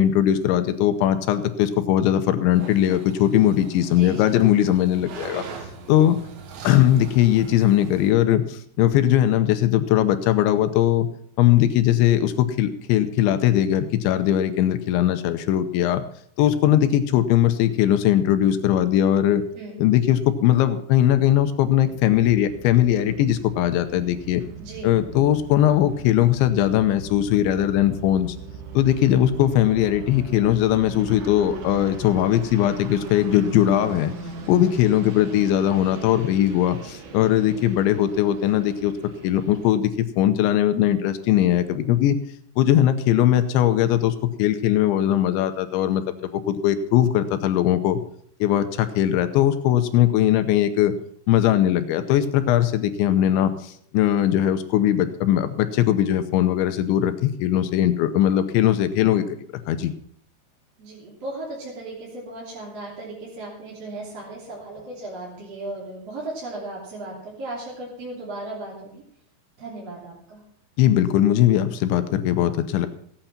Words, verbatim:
Introduce करवाते हैं, तो वो पाँच साल तक तो इसको बहुत ज़्यादा फॉर ग्रांटेड लेगा, कोई छोटी-मोटी चीज़ समझेगा, जी। गाजर मूली समझने लग जाएगा। तो देखिए ये चीज़ हमने करी और अ, फिर जो है ना जैसे जब थोड़ा बच्चा बड़ा हुआ तो हम देखिए जैसे उसको खिल खेल खिलाते थे, घर की चारदीवारी के अंदर खिलाना श शुरू किया। तो उसको ना देखिए एक छोटी उम्र से ही खेलों से इंट्रोड्यूस करवा दिया और हुँ। देखिए उसको मतलब कहीं न कहीं ना उसको अपना एक फ़ैमिली फ़ैमिलियरिटी जिसको कहा जाता है देखिए जी। अ, तो उसको ना वो खेलों के साथ ज़्यादा महसूस हुई रेदर देन फ़ोन्स। तो देखिए जब उसको फ़ैमिलियरिटी ही खेलों से ज़्यादा महसूस हुई तो अ, स्वाभाविक सी बात है कि उसका एक जो जुड़ाव है, वो भी खेलों के प्रति ज़्यादा होना था और वही हुआ। और देखिए बड़े होते-होते ना देखिए उसका खेलों उसको देखिए फ़ोन चलाने में उतना इंटरेस्ट ही नहीं आया कभी, क्योंकि वो जो है ना खेलों में अच्छा हो गया था, तो उसको खेल-खेल में बहुत ज़्यादा मज़ा आता था और मतलब जब वो खुद को एक प्रूव करता था लोगों को कि वो अच्छा खेल रहा है, तो उसको उसमें कहीं न कहीं एक मज़ा आने लग गया। तो इस प्रकार से देखिए हमने ना अ, जो है उसको भी बच अम, बच्चे को भी जो है फ़ोन वगैरह से दूर रख के खेलों से इंट्रो मतलब खेलों से खेलों के करीब रखा। जी। जी, बहुत अच्छे तरीके से, बहुत शानदार तरीके से आपने जो है सारे सवालों के जवाब दिए और बहुत अच्छा लगा आपसे बात करके। आशा करती हूँ दोबारा बात होगी। धन्यवाद आपका। जी, बिल्कुल, मुझे भी आपसे बात करके बहुत अच्छा लगा।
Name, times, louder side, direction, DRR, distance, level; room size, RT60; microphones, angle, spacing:
voice 1, 0.0-5.4 5.9-6.2 6.6-11.1 11.4-16.0 16.4-19.4 19.8-24.4 24.8-28.4 28.7-34.1 34.5-38.9 39.2-42.2 42.6-48.0 48.4-50.9 51.3-59.3 59.7-59.9 70.8-72.9, left 11 dB, 80° left, 9 dB, 3.0 m, -20 dB
sound 1, 2.5-8.1, right 5 dB, 90° right, 4.6 m, -41 dB
voice 2, 3.9-4.4 19.5-19.8 24.6-24.9 60.8-69.0 69.6-70.4, right 2 dB, 35° right, -5 dB, 3.5 m, -36 dB
sound 2, 21.2-39.7, right 4 dB, 50° right, 2.6 m, -40 dB
16.0 x 9.1 x 5.8 m, 0.65 s
omnidirectional pair, 5.6 m